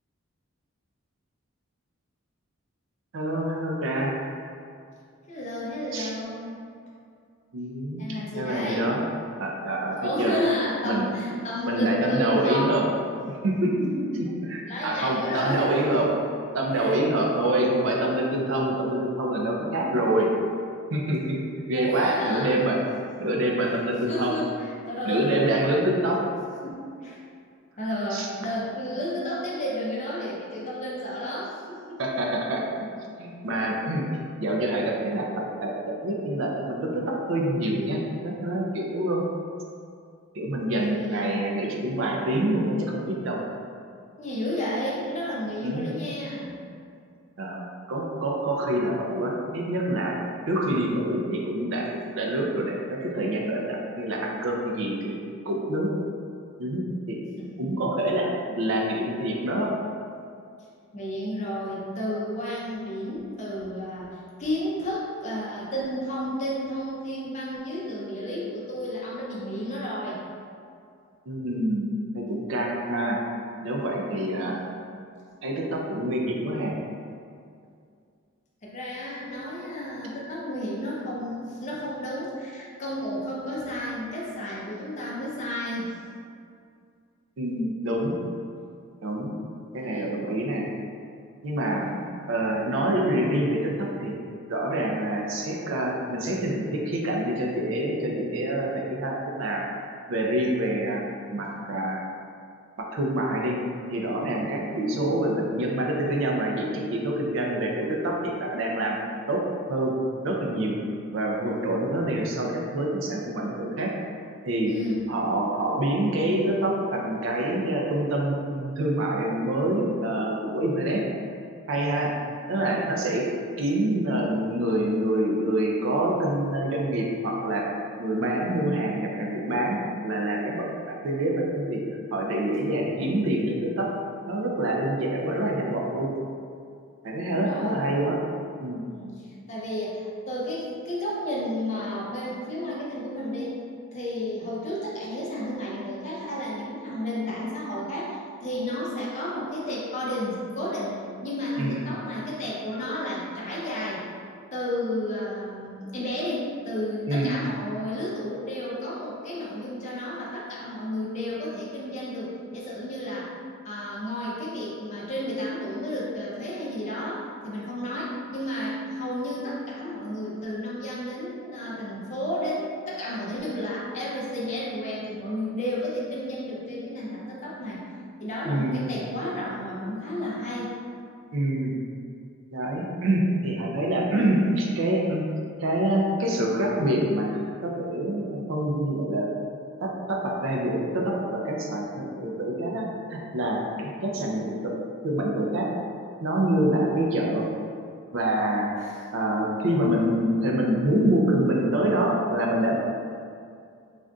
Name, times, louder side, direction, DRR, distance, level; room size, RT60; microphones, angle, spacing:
voice 1, 3.1-4.1 5.9-6.1 7.5-8.0 8.4-9.0 9.4-10.3 10.8-11.1 11.6-12.9 13.4-16.1 16.5-20.3 20.9-21.4 21.7-22.8 23.2-24.4 25.1-26.2 28.1-28.3 32.0-32.9 33.2-34.0 34.4-39.2 40.3-43.4 45.6-45.9 47.4-50.2 50.5-55.2 55.5-55.9 56.6-57.2 57.6-59.7 71.3-73.2 73.6-74.6 75.4-76.8 87.4-88.2 89.0-89.3 89.7-90.7 91.4-91.8 92.3-94.2 94.5-99.7 100.1-101.0 101.3-102.1 102.8-103.6 103.9-109.0 109.3-109.4 109.7-109.9 110.2-110.8 111.1-113.9 114.4-114.7 115.1-121.0 121.7-122.1 122.5-123.3 123.6-127.6 128.0-133.9 134.3-136.1 137.0-138.2 138.6-138.8 151.6-151.8 157.1-157.4 178.5-178.9 181.3-181.8 182.5-185.2 185.6-189.3 189.8-195.7 196.2-197.4 198.1-198.7 199.1-202.7, right 1 dB, 65° right, -1 dB, 0.4 m, -26 dB
voice 2, 5.3-6.6 8.0-8.9 9.9-12.8 14.7-16.2 16.7-17.0 21.7-22.7 23.9-26.0 26.6-27.2 27.8-32.0 40.8-41.4 44.2-46.6 57.4-57.7 60.9-70.2 74.3-74.8 78.6-86.0 89.6-90.1 91.6-92.1 114.7-115.1 137.3-137.8 138.8-139.1 139.5-143.6 143.9-154.0 154.5-163.3 163.6-177.8 178.2-180.7 198.8-199.1, left 1 dB, 35° left, -5 dB, 0.5 m, -32 dB
3.6 x 2.5 x 2.2 m, 2.3 s
head